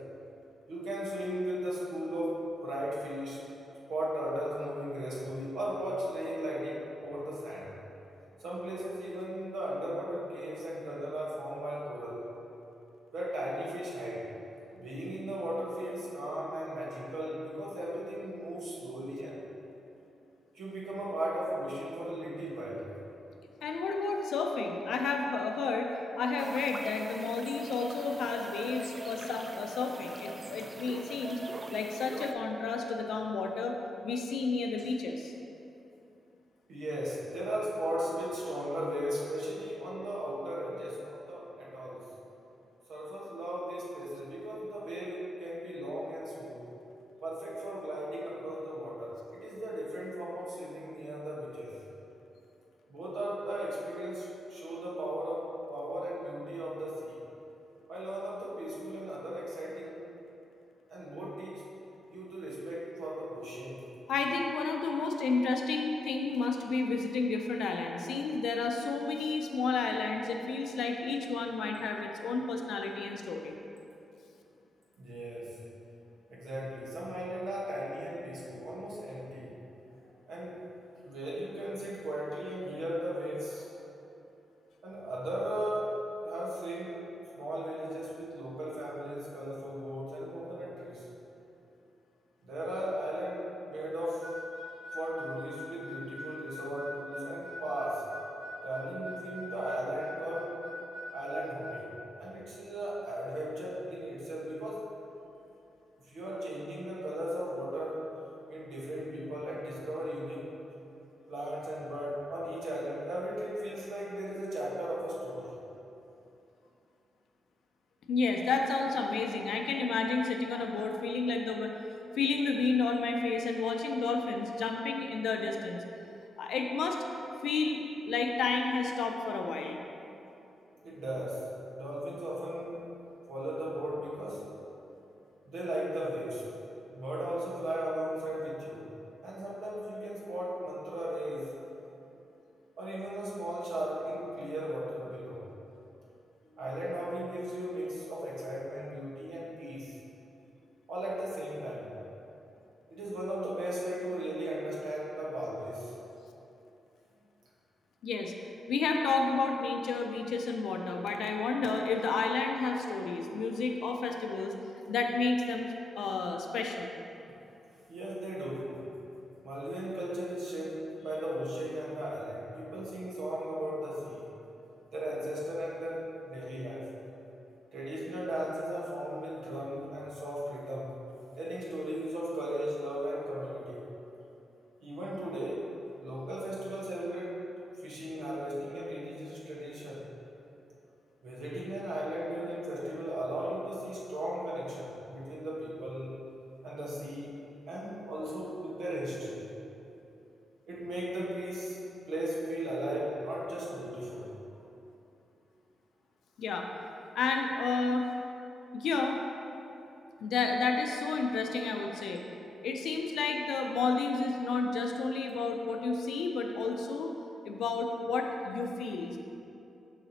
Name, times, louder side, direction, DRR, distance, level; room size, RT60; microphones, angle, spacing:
voice 1, 0.7-3.4 3.9-7.7 8.4-12.3 13.1-14.3 14.7-19.4 20.5-22.9 36.7-42.1 42.9-46.7 47.2-51.8 52.9-57.2 57.9-60.0 60.9-61.6 62.1-63.8 75.0-75.6 76.3-79.6 80.3-80.6 81.0-83.7 84.8-87.0 87.4-91.1 92.4-94.3 94.9-98.1 98.6-100.6 101.1-104.9 106.1-108.0 108.5-110.4 111.3-115.6 130.8-131.5 131.7-132.9 133.3-134.4 135.4-136.5 136.9-138.9 139.2-141.5 142.8-145.5 146.5-150.0 150.9-151.9 152.9-155.9 167.9-168.8 169.4-174.3 174.9-176.9 177.7-180.9 181.4-183.9 184.8-185.7 186.0-187.4 187.8-190.1 191.2-196.2 196.6-197.4 197.7-199.5 200.7-201.8 202.1-204.3, right 1 dB, 90° right, -5 dB, 1.2 m, -37 dB
voice 2, 23.6-31.4 31.7-33.8 34.0-35.3 64.1-73.5 118.1-121.7 122.2-125.8 126.4-127.0 127.4-129.8 158.0-158.3 158.7-164.5 164.9-166.9 206.4-206.7 207.1-208.1 208.7-209.2 210.2-212.2 212.6-217.1 217.4-219.2, left 4 dB, 85° left, 3 dB, 0.4 m, -31 dB
sound 1, 26.4-32.3, right 2 dB, 30° right, 0.3 m, -43 dB
Harmonica, 94.2-101.8, left 1 dB, 60° right, 1.4 m, -43 dB
6.9 x 4.8 x 2.8 m, 2.9 s
cardioid pair, 75°, 0 cm